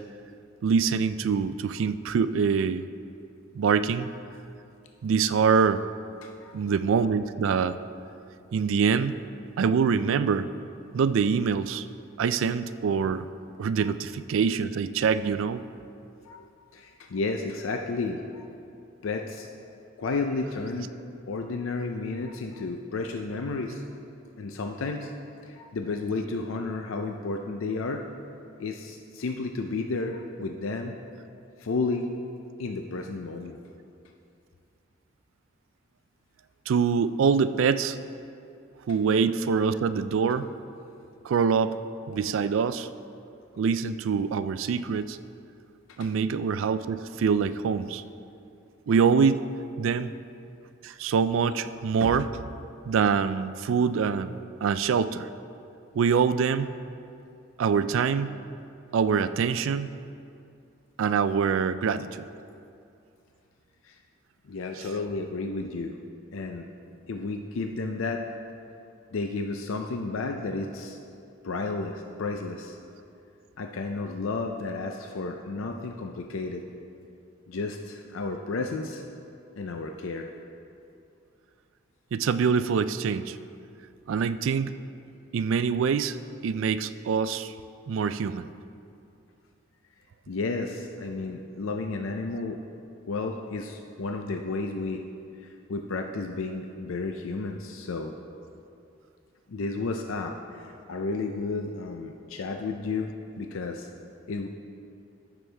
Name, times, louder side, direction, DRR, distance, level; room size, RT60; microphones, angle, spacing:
voice 1, 0.6-2.8 3.5-4.1 5.0-5.8 6.5-7.8 8.5-9.1 9.6-10.5 10.9-11.9 12.2-13.3 13.6-15.6 36.7-38.0 38.9-40.5 41.2-41.8 42.1-42.9 43.6-45.2 46.0-48.0 48.9-49.4 49.8-50.1 50.8-52.5 52.9-55.3 55.9-56.8 57.6-58.4 58.9-60.0 61.0-62.2 64.8-64.9 82.1-83.4 84.1-84.8 85.3-86.2 86.4-87.5 87.9-88.5, right 6 dB, 80° right, 13 dB, 0.3 m, -25 dB
voice 2, 6.2-6.5 16.2-16.5 16.7-18.4 19.0-19.5 20.0-20.9 21.3-23.8 24.4-25.1 25.5-28.0 28.6-30.9 31.6-32.1 32.6-33.6 45.9-46.1 63.8-63.9 64.5-66.0 66.3-66.7 67.1-68.3 69.1-71.0 71.4-72.8 73.6-76.6 77.5-79.0 79.6-80.3 90.3-92.6 93.1-95.0 95.7-98.1 99.5-103.9 104.3-104.5, left 3 dB, 85° left, 4 dB, 0.5 m, -32 dB
14.0 x 6.2 x 3.4 m, 2.5 s
head